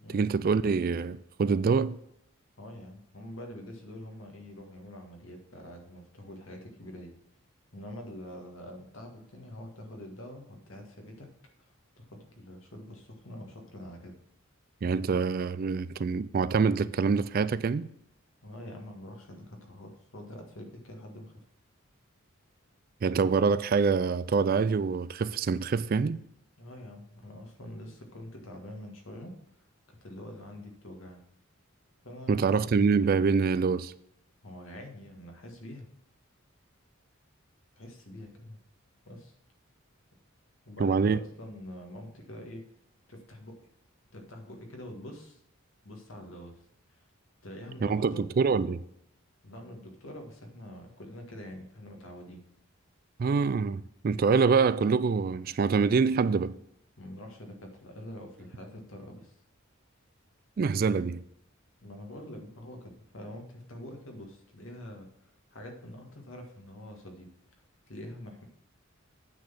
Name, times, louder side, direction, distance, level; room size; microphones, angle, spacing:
voice 1, 0.1-2.0 14.8-17.9 23.0-26.2 32.3-33.9 40.8-41.2 47.8-48.8 53.2-56.6 60.6-61.2, right 5 dB, 45° right, 0.3 m, -25 dB
voice 2, 2.6-7.1 7.7-11.3 11.6-14.1 18.4-21.4 26.6-29.3 29.9-31.2 32.0-32.5 34.4-35.9 37.7-38.6 39.0-39.3 40.6-42.6 43.1-43.6 44.1-45.4 45.8-46.6 46.9-47.0 47.4-48.2 49.4-52.4 57.0-59.4 61.8-67.3 67.9-68.4, left 1 dB, 75° left, 1.7 m, -45 dB
8.9 x 4.1 x 6.9 m
head